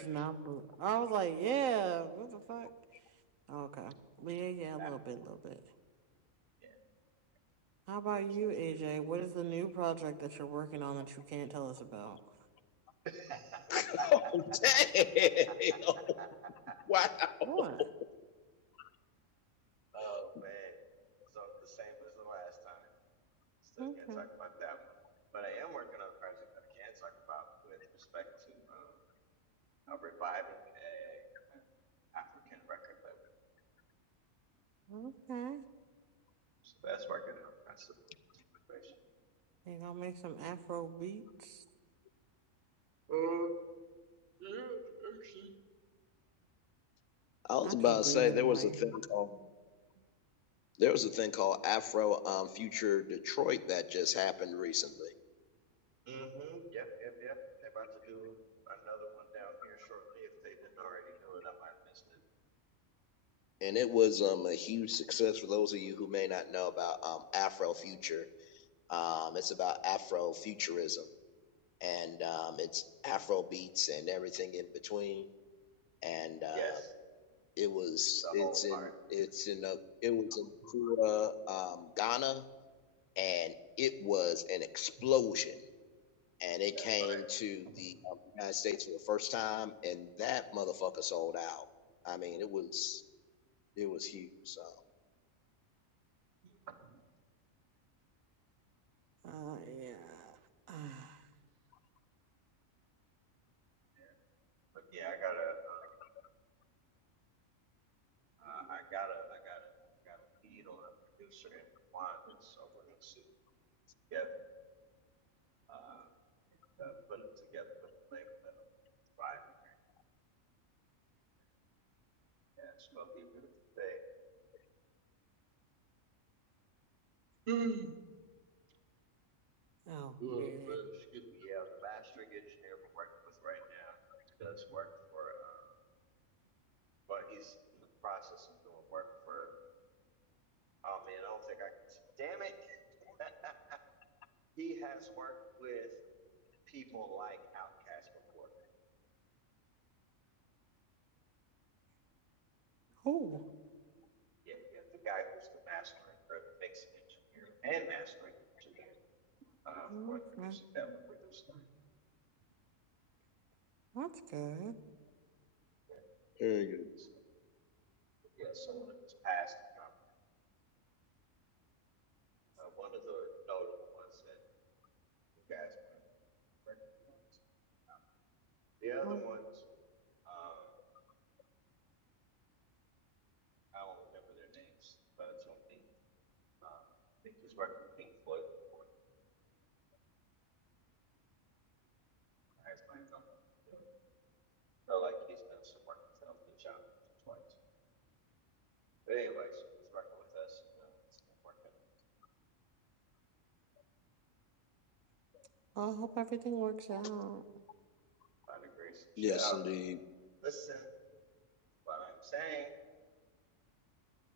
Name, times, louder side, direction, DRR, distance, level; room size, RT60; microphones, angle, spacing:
voice 1, 0.0-2.7 3.5-5.6 7.9-12.2 17.4-17.8 23.8-24.2 34.9-35.6 39.7-41.6 47.6-48.9 99.2-100.4 100.7-101.2 129.9-130.8 153.0-153.4 159.9-160.6 163.9-164.8 179.0-179.2 205.8-207.4, right 8 dB, 80° right, 13 dB, 1.1 m, -39 dB
voice 2, 13.0-14.3 16.2-16.3 16.7-16.8 19.9-20.8 21.3-22.9 23.8-24.9 25.3-29.0 29.9-31.2 31.5-31.6 32.1-33.2 36.6-37.9 38.3-38.4 38.7-38.9 43.1-43.6 44.4-45.5 56.1-62.2 76.5-76.9 78.1-78.9 85.0-85.1 86.7-87.2 87.6-87.8 96.4-97.0 104.0-104.1 104.7-105.9 108.4-109.7 110.0-110.9 111.2-111.7 111.9-113.2 114.1-114.4 115.7-116.1 116.8-117.7 118.1-118.5 119.2-119.7 122.6-123.5 123.8-124.0 127.5-128.0 130.2-134.0 134.4-135.7 137.1-139.6 140.8-142.8 143.2-143.8 144.6-145.9 146.7-148.5 154.5-157.0 157.3-158.3 158.6-159.0 159.6-161.6 165.9-166.0 167.0-167.1 168.4-168.9 169.2-169.9 172.6-174.4 175.5-176.0 176.7-176.8 177.1-177.2 177.9-178.0 178.8-179.4 180.3-180.7 183.7-185.8 186.6-186.9 187.4-188.5 188.7-188.9 192.6-193.2 193.7-193.9 194.9-196.8 197.3-197.4 199.1-199.6 199.9-200.9 201.4-201.7 208.5-209.6 210.4-210.9 211.9-212.7, right 6 dB, 55° right, 10 dB, 1.1 m, -45 dB
voice 3, 13.7-15.9 16.9-17.3 47.5-49.4 50.8-55.1 63.6-68.3 68.9-71.1 71.8-75.3 76.0-76.7 77.6-82.4 83.2-85.6 86.4-91.6 92.0-93.0 93.8-94.8 134.1-134.2 166.4-166.9 209.2-210.0, left 11 dB, 90° left, 16 dB, 1.0 m, -34 dB
10.5 x 9.7 x 9.2 m, 1.4 s
omnidirectional pair, 1.4 m